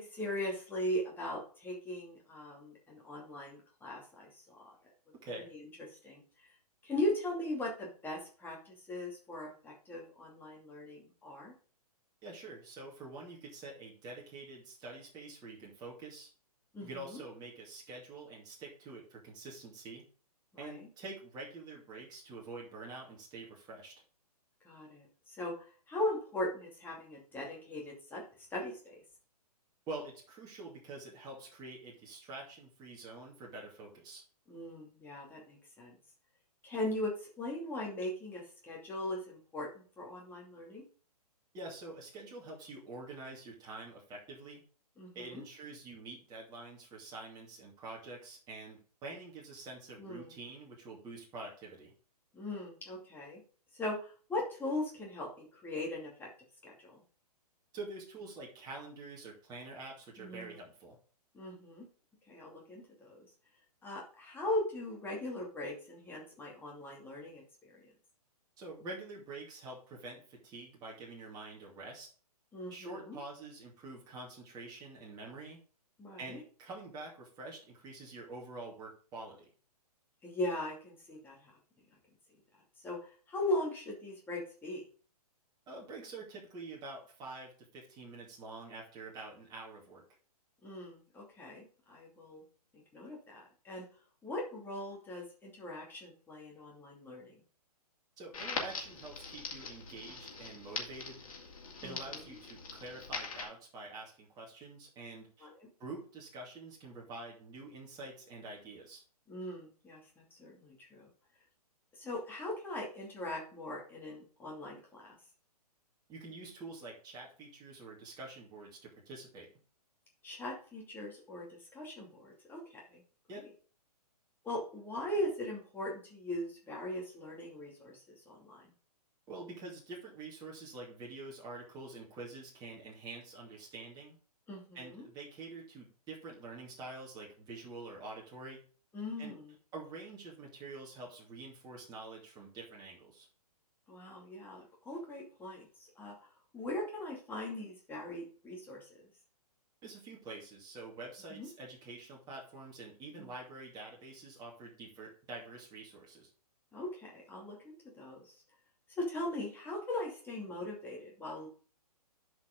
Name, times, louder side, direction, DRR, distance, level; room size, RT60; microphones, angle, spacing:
voice 1, 0.0-4.7 5.5-6.2 6.8-11.5 16.7-17.2 20.5-20.8 24.6-25.1 25.4-25.5 25.9-29.0 34.5-36.0 36.6-40.8 45.0-45.4 50.0-50.3 52.3-53.4 53.7-56.3 56.6-57.0 60.2-60.6 61.3-61.9 62.3-63.3 63.8-67.8 72.5-73.2 76.0-76.4 80.2-81.5 82.8-83.0 83.3-84.8 90.6-92.4 92.7-93.8 94.2-97.4 101.8-102.0 105.4-105.5 109.3-111.1 112.0-115.1 120.2-123.0 124.4-128.0 128.3-128.7 134.5-135.0 138.9-139.5 143.9-146.1 146.5-148.8 151.3-151.5 153.2-153.3 156.7-158.3 159.0-161.5, left 1 dB, 10° left, -3 dB, 2.5 m, -39 dB
voice 2, 5.2-5.5 12.2-16.3 16.8-20.0 20.6-23.9 29.9-34.2 41.5-44.6 45.1-51.9 57.7-61.0 68.6-72.1 72.7-75.6 76.2-79.4 85.7-90.0 98.2-101.2 101.8-105.5 105.8-109.0 116.1-119.5 123.3-123.5 129.3-134.2 134.7-138.6 139.2-139.4 139.7-143.3 149.8-156.3, right 3 dB, 20° right, -3 dB, 2.5 m, -47 dB
Crackle, 98.3-103.4, left 4 dB, 60° left, 2.5 m, -42 dB
11.0 x 5.2 x 3.8 m, 0.40 s
figure-of-eight pair, 125°, 20 cm